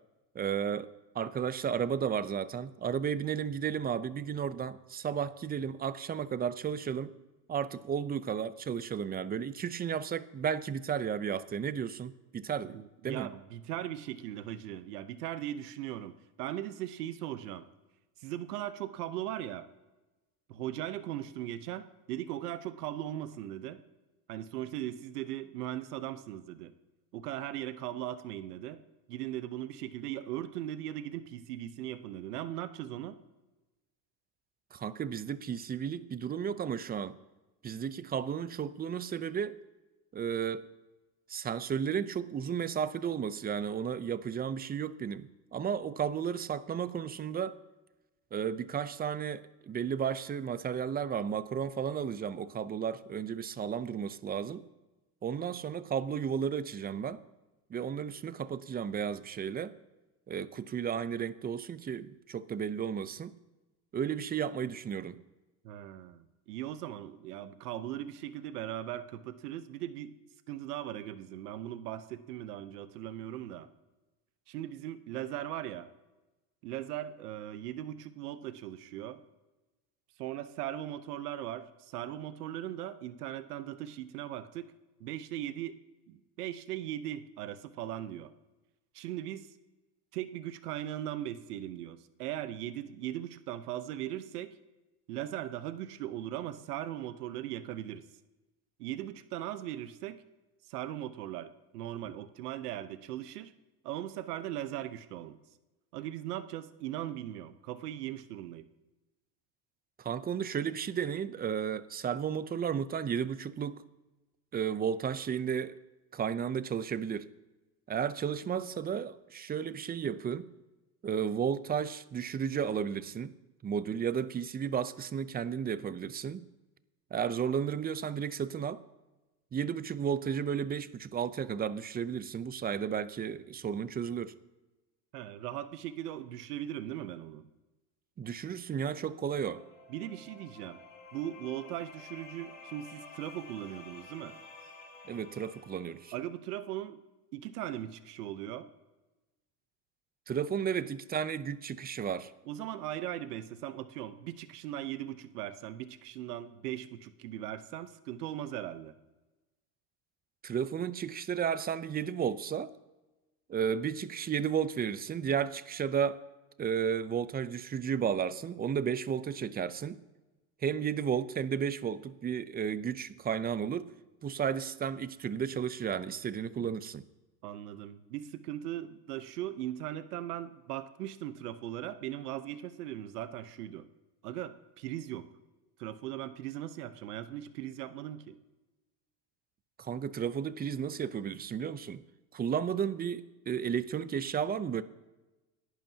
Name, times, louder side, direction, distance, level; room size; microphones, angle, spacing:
voice 1, 0.3-0.9 1.1-7.1 7.5-13.3 34.7-37.2 37.6-39.6 40.1-40.7 41.3-47.6 48.3-54.7 55.2-57.2 57.7-59.8 60.3-63.3 63.9-65.2 110.0-113.8 114.5-115.7 116.1-117.3 117.9-120.5 121.0-123.4 123.6-126.5 127.1-128.8 129.5-134.3 138.2-139.6 145.1-146.1 150.3-152.3 160.4-162.7 163.5-166.2 166.6-170.0 170.6-173.9 174.2-177.0 189.8-192.0 192.3-194.8, right 8 dB, 20° right, 0.6 m, -33 dB
voice 2, 12.7-17.6 18.2-19.7 20.5-23.8 24.3-26.7 27.1-28.8 29.1-33.2 65.6-70.1 70.5-73.7 74.5-75.9 76.6-79.2 80.2-84.7 85.0-85.8 86.1-88.3 88.9-89.5 90.1-94.5 95.1-98.0 98.8-100.2 100.7-103.5 103.8-105.4 105.9-108.7 135.1-137.4 139.9-140.8 141.1-144.3 146.1-147.0 147.3-148.7 152.5-158.9 177.4-183.9 184.2-185.3 185.8-188.4, right 12 dB, 90° right, 1.0 m, -39 dB
sound 1, 138.6-146.3, left 3 dB, 20° left, 6.2 m, -52 dB
26.5 x 11.5 x 2.8 m
supercardioid pair, 110°, 45 cm